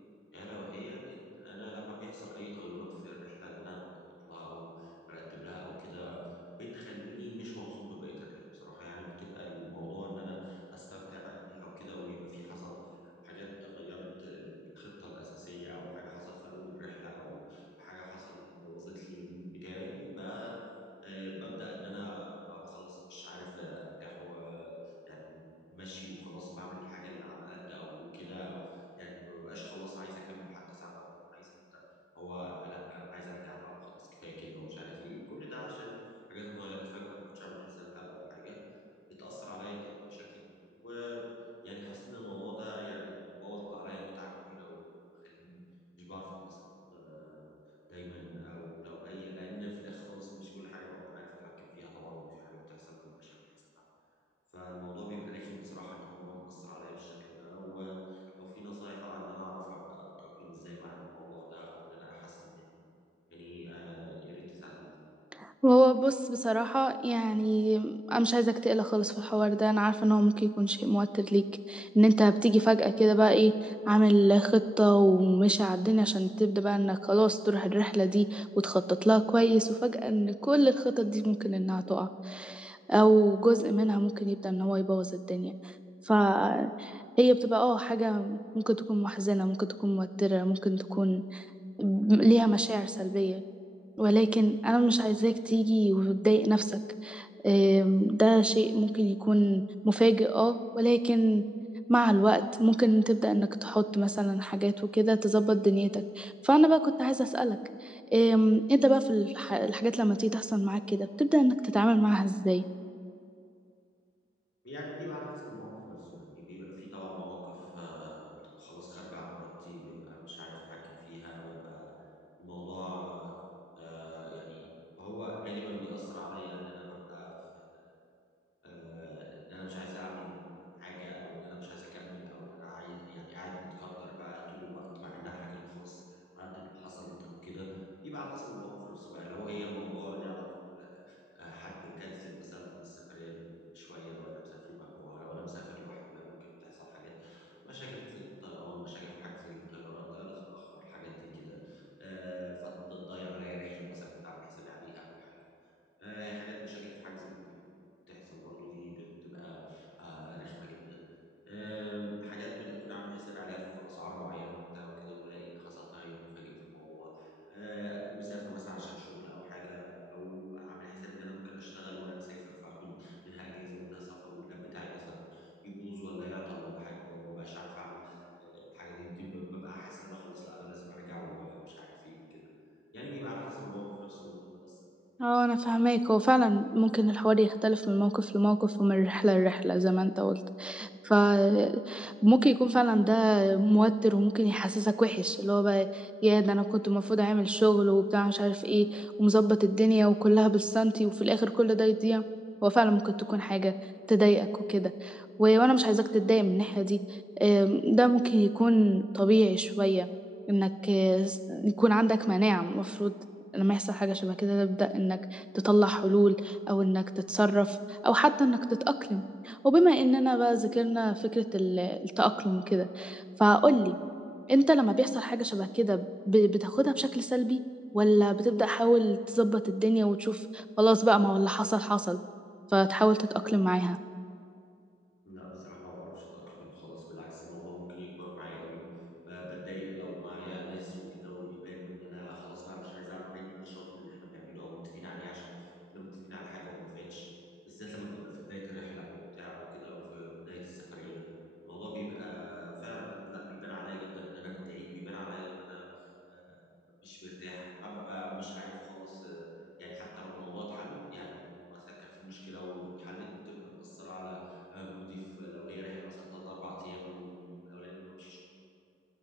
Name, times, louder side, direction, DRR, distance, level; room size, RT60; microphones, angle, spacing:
voice 1, 0.3-4.0 4.3-13.0 13.2-20.6 21.0-31.0 31.3-31.8 32.1-36.0 36.3-38.6 39.1-41.3 41.6-44.8 45.1-45.6 46.0-46.7 46.9-47.5 47.9-53.4 53.8-53.9 54.5-62.8 63.3-64.9 95.1-95.2 114.6-121.9 122.4-123.4 123.8-124.7 125.0-127.8 128.6-155.4 156.0-157.6 158.1-161.0 161.5-182.5 182.9-184.8 191.0-191.1 235.2-247.3 247.6-251.3 251.6-256.6 257.0-259.5 259.8-268.4, equal, 70° left, -4 dB, 3.1 m, -45 dB
voice 2, 65.4-85.5 86.1-91.4 91.8-93.4 94.0-101.4 101.9-107.6 108.1-112.6 185.2-202.2 202.6-203.7 204.1-210.1 210.5-213.1 213.5-224.0 224.5-227.6 227.9-232.2 232.7-234.0, right 1 dB, 5° right, 11 dB, 0.3 m, -25 dB
13.5 x 8.2 x 6.3 m, 2.5 s
head